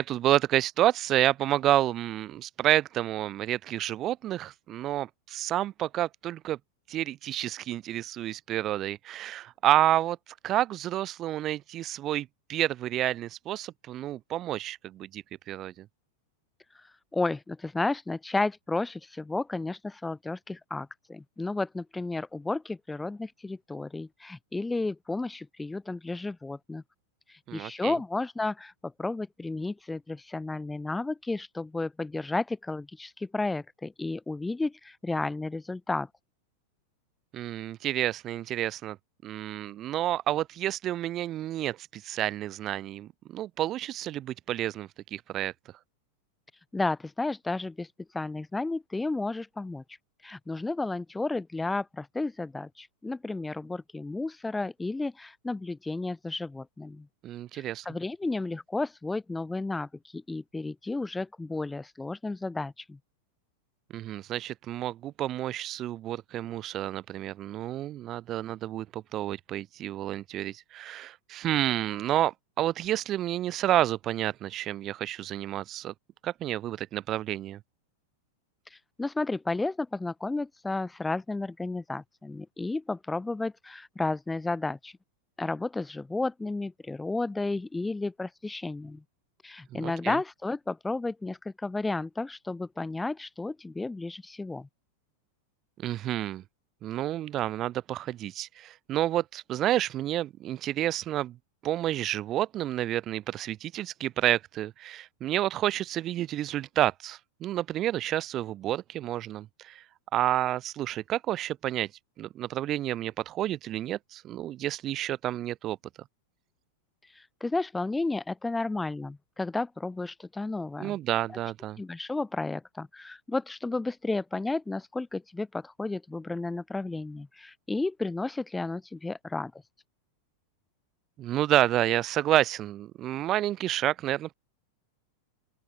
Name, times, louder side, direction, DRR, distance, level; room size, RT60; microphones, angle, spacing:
voice 1, 0.0-6.6 6.9-10.2 10.4-15.9 27.5-28.0 37.3-39.0 39.2-45.5 57.2-57.9 63.9-75.9 76.2-77.6 89.7-90.2 95.8-96.4 96.8-101.4 101.6-109.8 110.1-111.9 112.2-115.8 120.8-121.8 131.2-134.3, right 13 dB, 30° right, 3.5 m, -29 dB
voice 2, 17.1-26.8 27.3-36.1 46.7-47.9 48.1-49.8 50.2-57.1 57.5-63.0 78.7-84.9 85.4-89.0 89.4-94.7 117.1-121.0 121.8-129.5, left 2 dB, 10° left, 2.1 m, -32 dB
open air
figure-of-eight pair, 90°, 0 cm